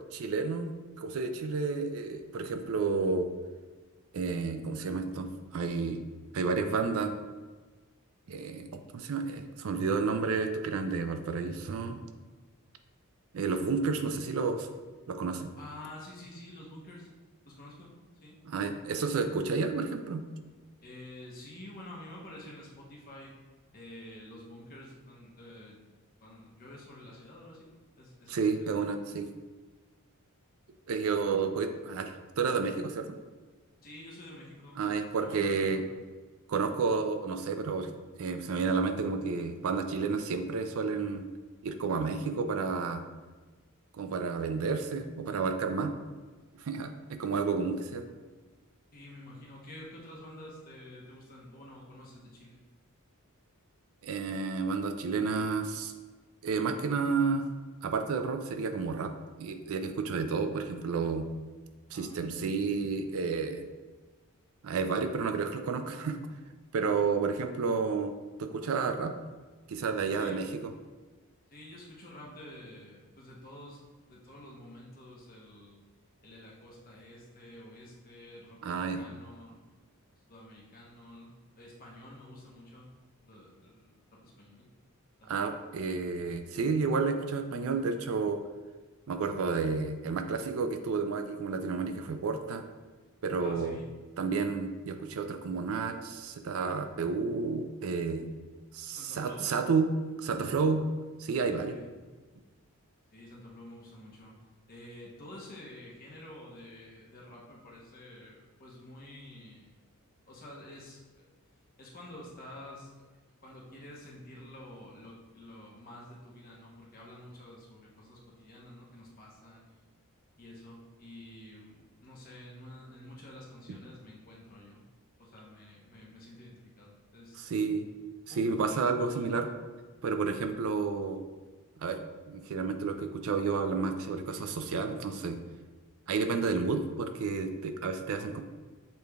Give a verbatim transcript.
chileno, como serie de Chile, eh, por ejemplo, eh, ¿cómo se llama esto? Hay, hay varias bandas, eh, ¿cómo se llama? Eh, se me olvidó el nombre de estos que eran de Valparaíso. Eh, los Bunkers, no sé si los, los conocen. Ah, sí, sí, sí, los Bunkers, los conozco, sí. Ah, ¿eso se escucha allá, por ejemplo? Eh, sí, bueno, a mí me apareció en Spotify eh, los Bunkers mm, eh, cuando llueve sobre la ciudad, algo así. Es, es una Sí, es canción. una, sí. Eh, yo, voy- ah, tú eres de México, ¿cierto? Sí, yo soy de México. Ah, es porque conozco, no sé, pero eh, se me viene a la mente como que bandas chilenas siempre suelen ir como a México para, como para venderse o para abarcar más. Es como algo común que sea. Sí, me imagino. ¿Qué, qué otras bandas te, te gustan? O bueno, conoces de Chile. Eh, bandas chilenas, eh, más que nada, aparte del rock, sería como rap. Y ya que escucho de todo, por ejemplo, System C, eh, hay varios, pero no creo que los conozca. Pero, por ejemplo, ¿tú escuchas rap? Quizás de allá de Sí, México. sí, yo escucho rap de, pues de todos, de todos los momentos, el, el de la costa este, oeste, rock Ah, ya. mexicano, sudamericano, español me gusta mucho, lo- el rap español también. Ah, eh, sí, igual he escuchado español. De hecho, me acuerdo de el más clásico que estuvo de moda aquí como en Latinoamérica fue Porta. Ah, sí, Pero también yo escuché otros como Nach, Z P U, eh, Santa Sa- Flow. Satu, Santa Flow. Sí, hay varios. Sí, sí, Santa Flow me gusta mucho. Eh, todo ese género de, de rap me parece pues muy... O sea, es, es cuando estás, cuando quieres sentir lo, lo, lo más de tu vida, ¿no? Porque hablan mucho sobre cosas cotidianas, ¿no? Que nos pasan y, y eso. Y no sé, en, una- en muchas de las canciones me encuentro yo. O sea, me, me, me siento identificado. Es Sí, sí, me pasa algo similar, pero por ejemplo, a ver, generalmente lo que he escuchado yo hablan más sobre cosas sociales, entonces ahí depende del mood, porque te- a veces te hacen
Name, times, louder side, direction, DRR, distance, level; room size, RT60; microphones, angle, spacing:
voice 1, 0.1-3.3 4.1-6.0 6.3-7.1 8.3-12.0 13.3-14.7 15.1-15.5 18.4-20.2 28.3-29.3 30.9-33.2 34.8-35.8 36.5-37.9 38.2-41.3 41.6-43.0 43.9-45.9 46.6-48.0 54.0-55.9 56.4-57.5 57.8-59.1 59.4-61.3 61.9-63.7 64.6-66.2 66.7-68.1 68.4-69.1 69.7-70.7 78.6-79.0 85.3-88.4 89.1-92.6 93.2-93.8 94.2-98.3 98.7-99.9 100.2-100.8 101.2-101.8 127.4-127.8 128.3-129.5 130.0-131.2 131.8-132.0 132.3-135.4 136.1-138.4, right 4 dB, 65° right, 7 dB, 0.4 m, -31 dB
voice 2, 15.6-17.1 17.4-17.9 18.2-18.4 20.8-23.3 23.7-25.8 26.2-27.7 28.0-29.2 33.8-34.8 35.1-36.0 48.9-52.6 61.9-62.4 70.1-70.5 71.5-75.8 76.2-82.9 83.2-84.7 85.2-85.5 93.4-93.9 98.9-99.5 101.6-101.9 103.1-104.3 104.7-109.7 110.3-111.0 111.8-113.0 113.4-119.8 120.4-124.8 125.2-127.5 128.3-129.4 130.3-130.4, left 1 dB, 40° left, -3 dB, 0.9 m, -49 dB
6.9 x 3.2 x 2.3 m, 1.3 s
head